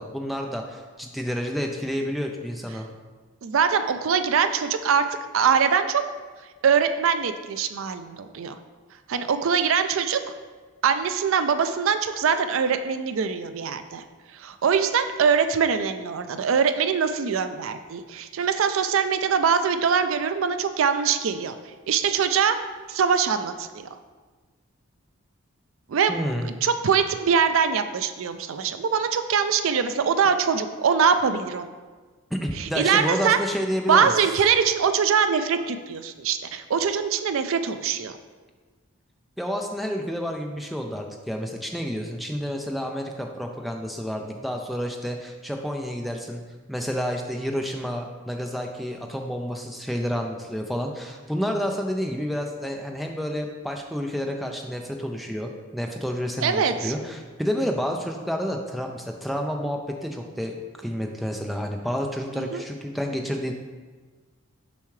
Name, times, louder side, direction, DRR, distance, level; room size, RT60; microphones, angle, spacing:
voice 1, 0.0-2.9 26.1-26.5 32.3-34.3 39.4-46.4 46.7-60.6 60.8-63.5, equal, ahead, 2 dB, 0.3 m, -29 dB
voice 2, 3.4-5.0 5.3-6.0 6.6-8.5 9.1-10.2 10.8-14.0 14.3-21.5 21.9-22.6 22.9-23.9 25.9-26.2 26.4-31.7 32.6-33.4 33.9-38.2 56.4-56.9 62.3-62.6, right 6 dB, 70° right, 9 dB, 0.4 m, -23 dB
6.9 x 5.6 x 3.2 m, 1.4 s
head